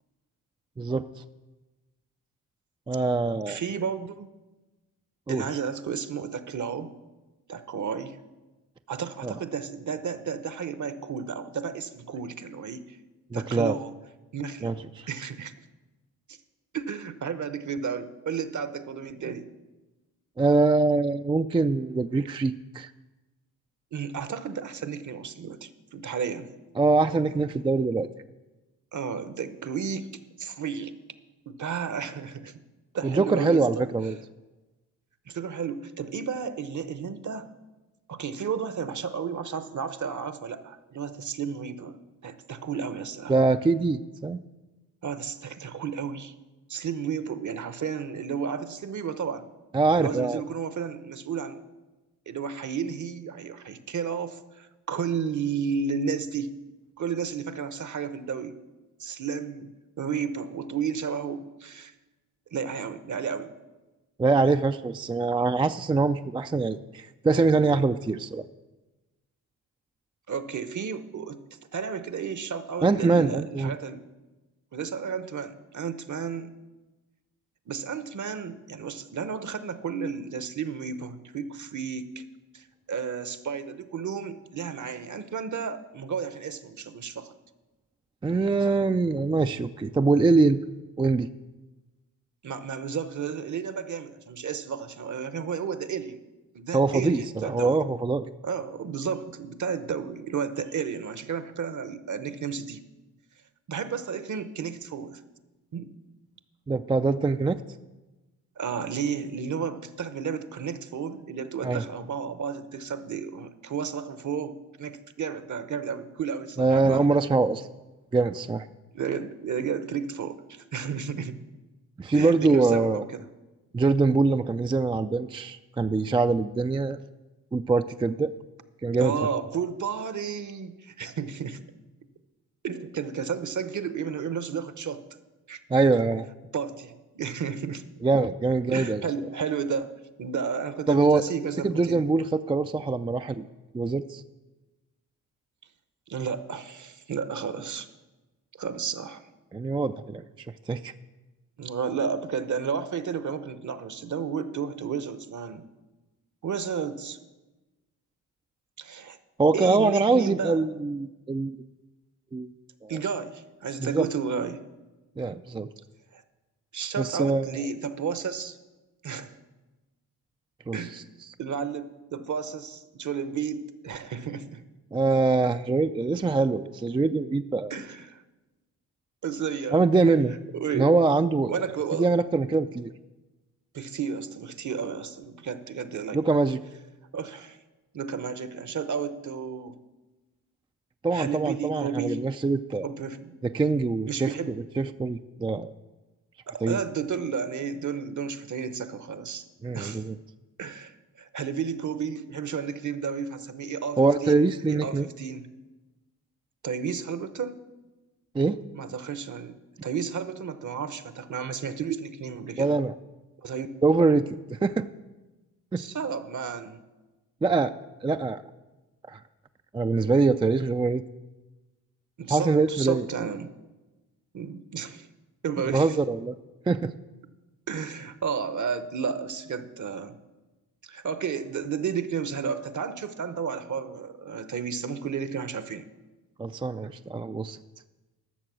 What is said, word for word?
بالظبط. آه. في برضه اللي قول. عايز اذكر اسمه ذا كلاو بتاع كواي. اعتقد آه. اعتقد ده ده ده ده, ده حاجه بقى كول بقى، ده بقى اسم كول كده اللي هو ايه ذا كلاو. بحب هذيك مين ده قوي. قول لي انت عندك برضه مين تاني؟ آه ممكن ذا جريك فريك. أمم، اعتقد ده احسن نيك نيم اصلا دلوقتي حاليا. اه احسن نيك نيم في الدوري دلوقتي. اه ذا جريك فريك ده ده حلو والجوكر قوي يا حلو على اسطى. فكره برضه. الفكره حلو. طب ايه بقى اللي, اللي انت اوكي في برضه واحد انا بعشقه قوي، ما اعرفش عارف ما اعرفش تعرفه ولا لا، اللي هو ذا سليم ريبر. ده ده كول قوي يا اسطى. ده كي دي صح؟ اه ده ده ده كول قوي. سليم ريبر يعني حرفيا اللي هو عارف سليم ريبر طبعا. اه عارف. اللي هو زي ما يكون هو فعلا مسؤول عن اللي هو هينهي هيكيل اوف كل الناس دي، كل الناس اللي فاكره نفسها حاجه في الدوري. سليم ريبر وطويل شبهه. لا عليه قوي، لا عليه قوي. لا عليه فشخ، بس انا حاسس ان هو مش من احسن يعني. في اسامي تانية احلى بكتير الصراحه. اوكي في تعالى نعمل كده ايه الشوت اوت انت مان. الحاجات اللي بتسال انت مان انت مان بس انت مان يعني. بص لان برضه خدنا كل السليم ريبر كويك فريك آه، سبايدر دي كلهم لها معاني. انت مان ده مجرد عشان اسمه مش مش فقط. أمم، ماشي اوكي. طب والالين وينجي؟ ما ما بالظبط الين بقى جامد عشان مش اسم فقط، عشان هو هو ده الين. هو فضيء هو هو فضائي. اه بالظبط بتاع الدوري اللي هو ده الين. وعشان كده بحب انا النيك نيمز دي. بحب بس النيك نيم كونكت فور. ده بتاع دالتون كونكت. اه ليه؟ لان هو بيتاخد من لعبه كونكت فور اللي بتبقى داخل اربعه مع بعض تكسب دي. هو رقم فور كونكت جامد. ده جامد قوي كول قوي. انا اول مره اسمعه اصلا. جامد الصراحه. جامد كونكت فور. في برضو جوردن بول لما كان بينزل من على البنش كان بيشعل الدنيا والبارتي تبدا. كان جامد. اه بول بارتي. كان كان ساعات بيسجل ويعمل نفسه بياخد شوت. ايوه بارتي. جامد جامد جامد حلو حلو ده ده انا كنت طب هو فاكر جوردن بول خد قرار صح لما راح الوزيرتس؟ لا لا خالص خالص صح يعني واضح يعني مش محتاج. لا بجد انا لو واحد في تاني كان ممكن نتناقش. ده ود تروح تو ويزردز مان. ويزردز هو كان هو كان عاوز يبقى الجاي عايز يتجه تو جاي. يا بالظبط. شوت اوت لذا بروسس. المعلم ذا بروسس جويل امبيد. اه جويل الاسم حلو بس جويل امبيد بقى ازاي انا متضايق منه ان هو عنده بيعمل اكتر من كده بكتير بكتير اصلا بكتير قوي اصلا بجد بجد. لوكا ماجيك لوكا ماجيك شوت اوت تو طبعا طبعا طبعا احنا ما جبناش سيره ذا كينج وشيف وشيف كل ده. لا دول يعني دول دول مش محتاجين يتسكروا خالص. هالبيلي كوبي ما بحبش هو النيك نيم ده وينفع نسميه ايه؟ ار هو تايريس ليه نيك نيم؟ تايريس هالبرتون؟ ايه؟ ما اعتقدش تايريس هالبرتون ما اعرفش ما ما سمعتلوش نيك نيم قبل كده. لا لا اوفر ريتد. شut up مان. لا لا انا بالنسبه لي تايريس مش اوفر ريتد. حاسس ان بالظبط انا بهزر والله. اه لا بس بجد اوكي ده دي نيك نيمز حلوه. تعال نشوف تعال ندور على حوار تايريس. ممكن ليه نيك نيم مش عارفين. خلصانه مش تعال نبص.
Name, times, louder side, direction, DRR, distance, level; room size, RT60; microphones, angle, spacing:
voice 1, 2.9-3.6 5.3-5.4 9.2-9.3 13.3-13.8 14.6-15.1 20.4-22.9 26.8-28.1 33.0-34.2 43.3-44.4 49.7-50.4 64.2-68.4 72.8-73.8 88.2-90.6 91.0-91.3 96.7-98.2 106.7-107.6 111.6-111.8 116.6-117.7 118.1-118.7 122.0-123.0 123.7-127.0 127.5-128.3 128.8-129.1 135.7-136.3 138.0-139.0 140.9-141.2 141.6-143.5 143.7-144.2 149.5-150.2 150.7-150.9 159.4-161.6 162.3-162.5 162.8-163.0 163.8-164.1 165.2-165.7 167.0-167.5 170.7-170.8 174.9-177.7 179.7-180.3 180.7-181.5 181.9-182.9 186.1-186.6 191.0-192.9 193.4-195.7 196.6-196.8 199.6-200.2 204.0-205.1 208.3-208.6 212.6-212.9 213.8-214.9 215.7-215.8 217.4-217.7 218.0-218.4 219.1-219.2 219.7-221.0 222.3-223.1 225.7-226.3 226.7-226.9 236.4-237.6, right 3 dB, 15° right, 9 dB, 0.4 m, -24 dB
voice 2, 3.5-4.3 5.3-6.9 7.5-8.2 8.9-13.0 13.3-13.9 14.3-14.7 15.1-15.5 16.3-16.4 16.7-19.5 23.9-26.5 28.9-30.1 30.4-30.9 31.5-32.5 32.9-33.8 35.3-37.5 38.1-42.0 42.2-43.3 45.0-46.3 46.7-49.4 50.0-51.6 52.3-56.5 57.0-58.6 59.0-61.9 62.5-63.5 70.3-71.4 71.7-74.1 74.7-76.5 77.7-82.2 82.5-87.3 92.4-96.2 96.5-97.8 98.4-102.8 103.7-105.2 105.7-105.9 108.6-117.1 118.9-121.4 122.1-123.2 129.0-131.6 132.6-135.0 135.5-135.6 136.5-137.8 138.7-139.9 140.2-142.0 146.1-147.9 148.6-149.2 151.6-155.6 156.4-157.2 158.8-159.2 159.5-160.7 162.9-164.6 166.1-166.2 166.7-168.6 169.0-169.3 170.7-171.0 171.4-174.6 177.7-178.2 179.2-179.8 180.5-180.9 181.5-182.1 183.7-186.2 187.1-187.6 187.9-189.8 191.1-192.2 192.8-193.3 194.1-194.6 196.5-199.4 199.7-200.0 200.6-200.9 201.2-204.4 204.7-205.5 206.6-207.6 208.7-209.6 209.8-212.8 213.4-213.7 215.8-216.8 222.2-223.5 224.3-225.1 225.4-226.0 227.7-230.2 230.9-235.9, right 6 dB, 50° right, 12 dB, 0.9 m, -32 dB
12.5 x 6.6 x 6.2 m, 1.1 s
supercardioid pair, 55°, 38 cm